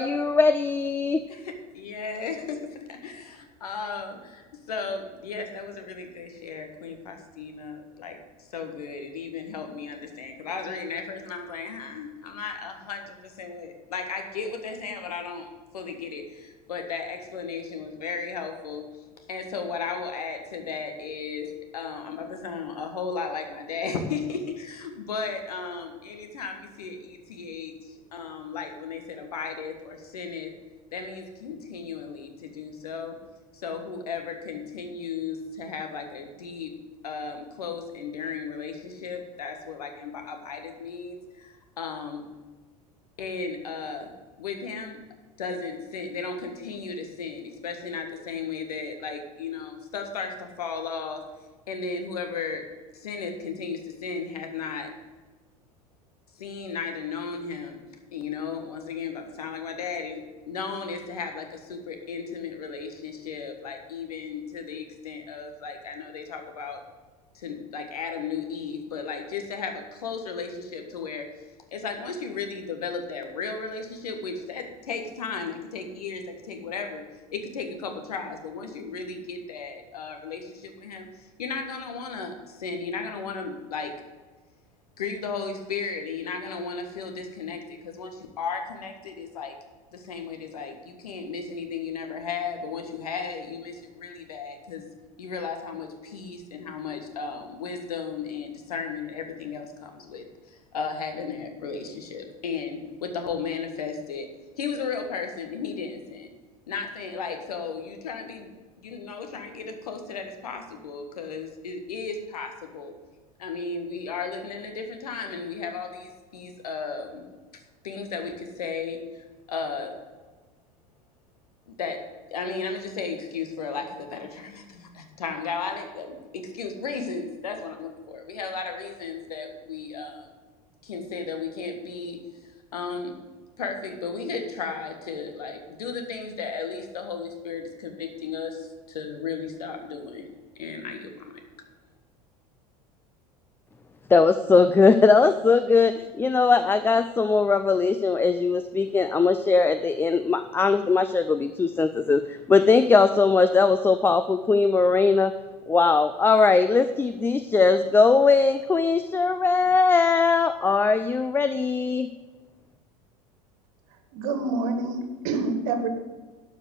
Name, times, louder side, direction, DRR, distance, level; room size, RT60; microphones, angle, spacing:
voice 1, 0.0-1.2 144.1-155.3 155.7-162.1, left 4 dB, 10° left, 12 dB, 0.4 m, -20 dB
voice 2, 1.3-15.5 15.7-18.8 19.3-27.7 28.1-30.5 30.9-33.2 33.5-36.7 37.0-42.2 43.2-44.1 44.4-45.0 45.4-51.2 51.7-52.6 52.9-54.9 56.4-57.8 58.1-66.8 67.3-71.3 71.7-77.0 77.3-83.9 85.0-89.6 89.9-94.8 95.2-104.3 104.6-106.3 106.7-108.5 108.8-112.9 113.4-117.3 117.5-119.9 121.7-122.0 122.3-130.3 130.8-133.1 133.6-140.3 140.5-141.3, left 5 dB, 70° left, 6 dB, 1.6 m, -35 dB
voice 3, 164.1-165.9, right 3 dB, 60° right, 7 dB, 1.7 m, -27 dB
12.0 x 5.1 x 8.0 m, 1.3 s
figure-of-eight pair, 75°, 20 cm